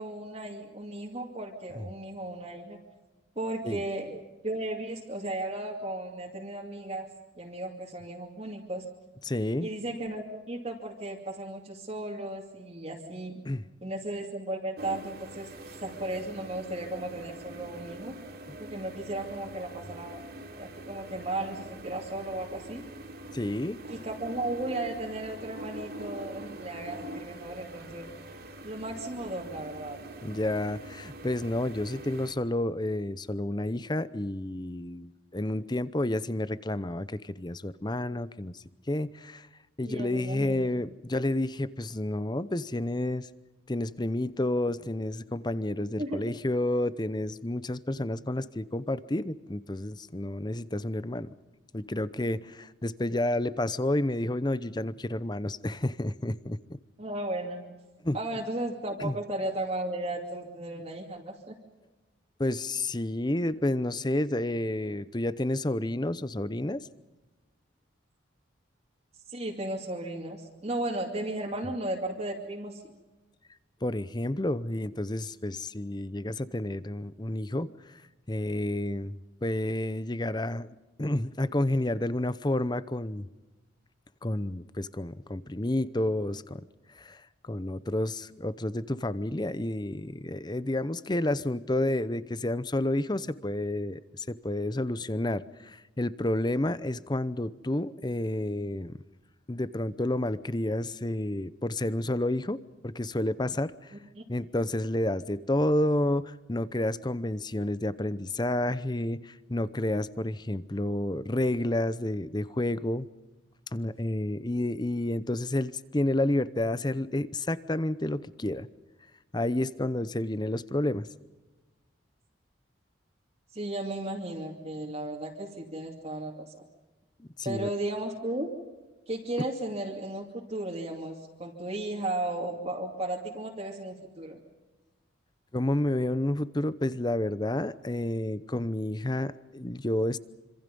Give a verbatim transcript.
una, hi- un hijo, porque Mm. un hijo o una hija, Sí, porque yo he visto, o sea, he hablado con, he tenido amigas y amigos que son hijos únicos y sí. dicen que no es bonito porque pasan mucho solos y así, y no se desenvuelven tanto, entonces quizás por eso no me gustaría como tener solo un hijo, porque no quisiera como que la pasara así como que mal o se sintiera solo o algo así. Sí, Y capaz la bulla de tener otro hermanito le haga sentir mejor, entonces lo máximo dos, la verdad. ya, pues no, yo sí tengo solo, eh, solo una hija y en un tiempo ella sí me reclamaba que quería a su hermano, que no sé qué. Y yo Sí, le a mí me lo dice. dije, yo le dije, pues no, pues tienes, tienes primitos, tienes compañeros del colegio, tienes muchas personas con las que compartir, entonces no necesitas un hermano. Y creo que después ya le pasó y me dijo, no, yo ya no quiero hermanos. Ah, bueno. Ah, bueno, entonces tampoco estaría tan mala la idea entonces tener una hija, ¿no? Pues sí, pues no sé, eh, ¿tú ya tienes sobrinos o sobrinas? Sí, tengo sobrinos. No, bueno, de mis hermanos no, de parte de primos sí. Por ejemplo, y entonces, pues si llegas a tener un, un hijo, eh, puede llegar a, a congeniar de alguna forma con, con, pues, con, con primitos, con, con otros, otros de tu familia. Y eh, eh, digamos que el asunto de, de que sea un solo hijo se puede, se puede solucionar. El problema es cuando tú eh, de pronto lo malcrías eh, por ser un solo hijo, porque suele pasar. Ujú. Entonces le das de todo, no creas convenciones de aprendizaje, no creas, por ejemplo, reglas de, de juego. Eh, y, y entonces él tiene la libertad de hacer exactamente lo que quiera. Ahí es cuando se vienen los problemas. Sí, ya me imagino que la verdad que sí tienes toda la razón. Sí, Pero digamos tú, ¿qué quieres en el, en un futuro, digamos, con tu hija o, pa- o para ti, cómo te ves en un futuro? ¿cómo me veo en un futuro? Pues la verdad, eh, con mi hija, yo es-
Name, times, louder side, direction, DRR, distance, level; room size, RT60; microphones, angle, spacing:
voice 1, 0.0-2.8 3.4-7.1 7.4-8.8 9.6-13.4 13.8-18.2 18.6-20.2 20.6-22.8 23.9-28.1 28.6-30.0 39.9-40.7 46.0-46.3 57.0-57.6 58.1-61.6 69.3-72.9 104.1-104.2 123.5-126.4 127.4-128.5 129.1-134.4, right 1 dB, 35° right, -2 dB, 2.6 m, -35 dB
voice 2, 9.2-9.7 13.4-13.6 18.5-18.6 23.3-23.8 30.2-39.5 39.8-43.3 43.7-51.3 51.7-56.6 58.0-58.2 59.0-59.2 62.4-66.9 73.8-78.0 78.3-80.7 81.0-83.3 84.2-86.6 86.9-99.0 99.5-103.9 104.3-113.1 113.7-118.7 119.3-121.1 127.2-127.7 135.5-140.2, left 1 dB, 20° left, 15 dB, 0.7 m, -30 dB
sound 1, 14.8-32.3, right 1 dB, 50° right, 3.6 m, -44 dB
26.5 x 26.0 x 5.4 m, 1.1 s
head